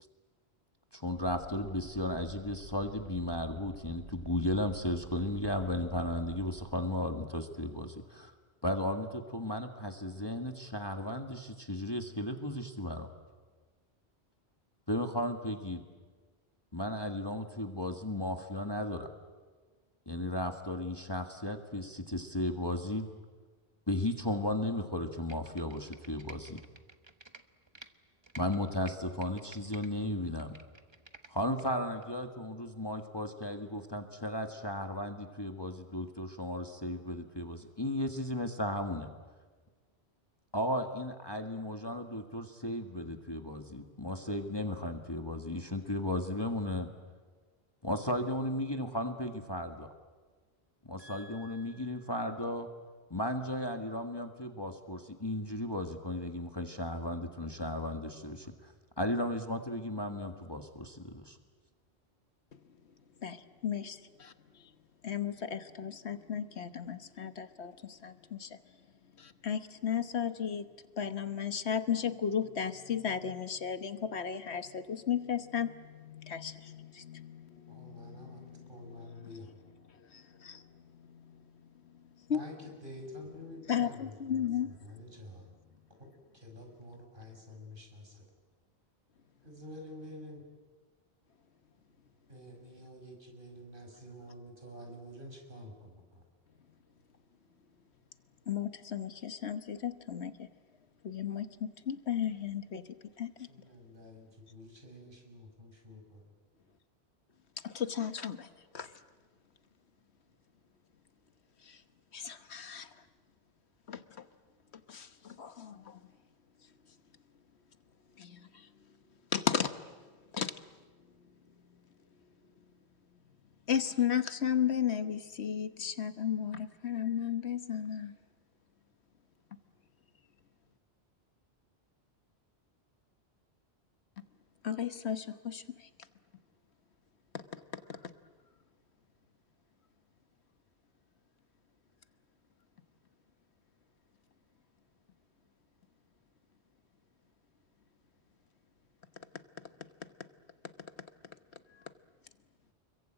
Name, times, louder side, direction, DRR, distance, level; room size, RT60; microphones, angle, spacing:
voice 1, 0.9-8.3 8.6-13.1 14.9-15.8 16.7-19.1 20.1-23.1 23.9-26.6 28.4-30.5 31.3-39.1 40.5-46.9 47.8-49.9 50.8-52.7 53.1-61.4, left 1 dB, 25° left, 5 dB, 1.7 m, -35 dB
sound 1, 1.2-6.6, right 1 dB, 75° right, 5.7 m, -49 dB
Computer keyboard, 25.1-27.9 28.2-29.9 30.2-31.6 32.0-32.1, right 3 dB, 25° right, 1.2 m, -53 dB
voice 2, 51.0-52.1 77.7-78.4 78.7-79.5 82.3-85.5 86.3-88.3 89.4-90.4 92.3-96.2 103.5-106.3, left 1 dB, 50° right, 3 dB, 5.8 m, -49 dB
voice 3, 63.2-64.3 65.0-68.6 69.2-70.7 71.0-78.7 80.1-80.6 81.0-81.4 82.3-82.4 83.7-84.7 98.5-100.5 101.0-102.8 103.2-103.5 107.6-108.5 108.7-108.9 111.6-111.8 112.1-112.9 113.9-114.0 114.9-116.0 118.2-118.7 119.3-119.7 120.3-120.5 123.7-128.1 134.6-135.9 137.3-137.4 137.9-138.1, left 8 dB, 80° left, 11 dB, 1.4 m, -35 dB
29.5 x 22.5 x 9.0 m, 1.4 s
omnidirectional pair, 1.1 m